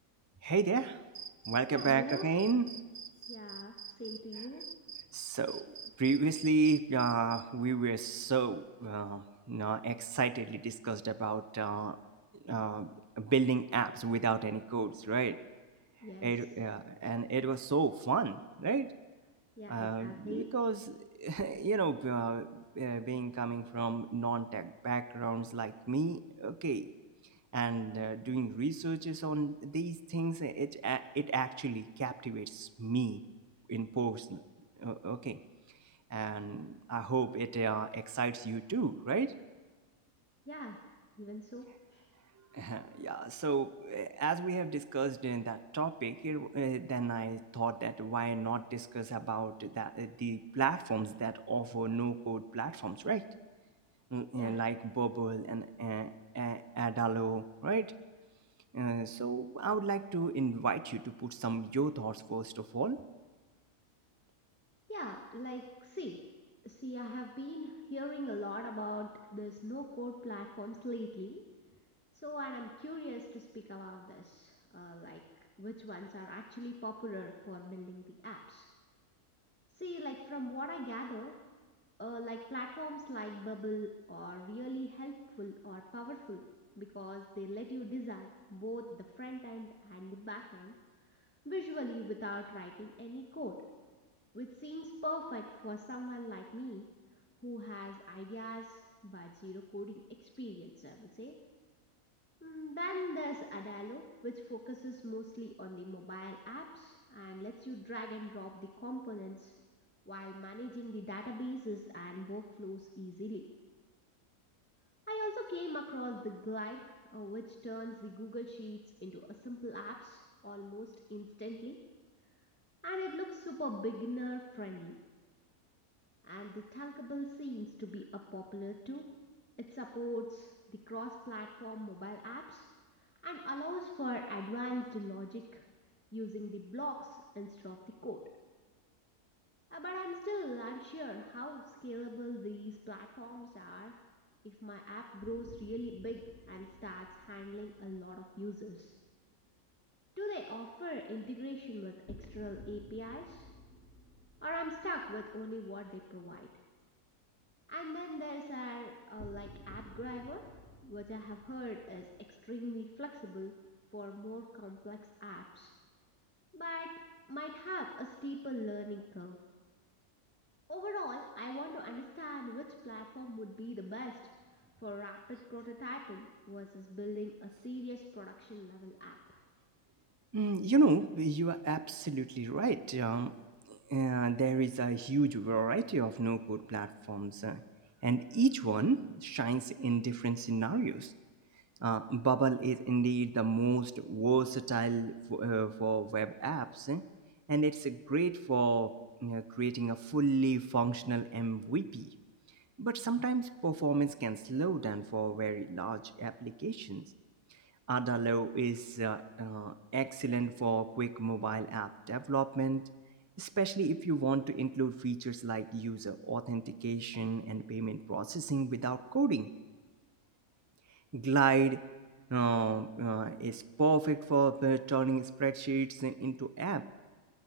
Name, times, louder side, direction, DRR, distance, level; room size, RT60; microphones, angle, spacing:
voice 1, 0.4-1.0 1.5-2.7 5.1-12.0 12.4-12.9 13.2-15.4 16.2-18.9 19.7-22.5 22.7-26.9 27.5-33.2 33.7-34.4 34.8-35.4 36.1-39.3 42.5-53.2 54.1-56.1 56.3-57.9 58.7-63.0 180.3-183.3 183.7-187.6 188.0-191.1 191.8-197.0 197.5-198.9 199.2-202.1 202.8-207.1 207.9-212.8 213.4-219.5 221.1-221.8 222.3-226.8, right 4 dB, 20° right, 13 dB, 0.5 m, -32 dB
sound 1, 1.1-7.4, right 7 dB, 70° right, 1.3 m, -45 dB
voice 2, 1.7-2.3 3.3-4.6 16.0-16.3 17.1-17.2 19.6-20.8 40.5-40.8 41.2-41.7 41.9-42.1 54.3-54.6 64.9-66.2 66.6-71.4 72.1-75.2 75.6-78.7 79.7-81.4 82.0-86.4 86.8-90.7 91.5-93.6 94.3-96.9 97.4-101.4 102.4-109.5 110.1-113.4 115.1-121.8 122.8-125.0 126.2-129.1 129.7-132.7 133.2-135.7 136.1-137.8 138.0-138.2 139.7-144.0 144.4-146.2 146.5-148.9 150.2-151.9 152.2-153.5 154.4-156.5 157.7-160.4 160.8-163.5 163.9-165.7 166.5-166.9 167.3-169.4 170.7-174.2 174.8-179.4, equal, 5° left, 2 dB, 1.8 m, -42 dB
sound 2, 145.2-149.3 152.1-156.5 156.8-156.9 159.2-162.2, left 1 dB, 75° left, 3.8 m, -55 dB
23.5 x 22.0 x 7.3 m, 1.4 s
omnidirectional pair, 1.5 m